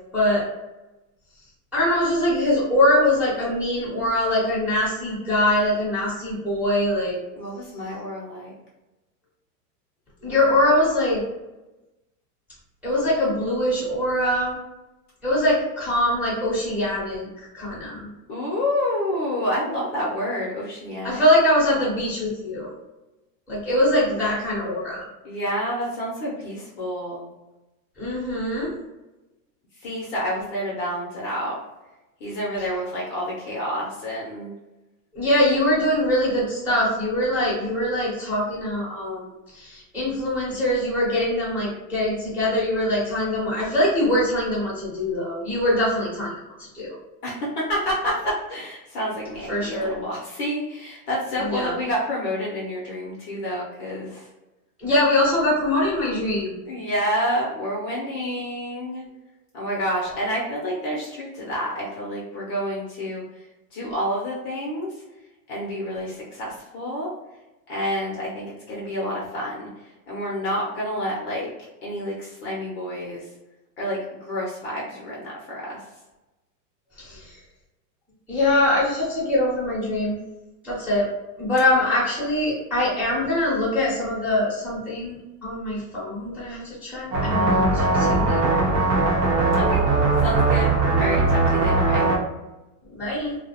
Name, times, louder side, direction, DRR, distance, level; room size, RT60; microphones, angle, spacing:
voice 1, 0.1-0.5 1.7-7.2 10.2-11.2 12.8-14.6 15.2-17.3 17.5-18.1 21.0-22.7 23.5-25.1 28.0-28.7 35.1-46.3 46.7-47.0 49.5-50.0 51.4-51.8 54.8-56.6 77.0-77.4 78.3-80.2 80.6-81.1 81.4-88.7 92.9-93.4, left 1 dB, 5° right, -10 dB, 0.7 m, -23 dB
voice 2, 7.4-8.5 18.3-21.2 25.2-27.3 29.8-31.6 32.2-34.5 47.2-54.3 56.7-59.0 59.5-63.2 63.7-64.9 65.5-67.1 67.7-69.7 70.1-71.5 71.8-73.2 73.8-75.8 89.6-89.8 90.2-92.1, equal, 35° left, -5 dB, 0.5 m, -28 dB
sound 1, 87.1-92.2, right 3 dB, 65° right, 0.8 m, -20 dB
2.4 x 2.0 x 2.7 m, 1.0 s
supercardioid pair, 140°, 49 cm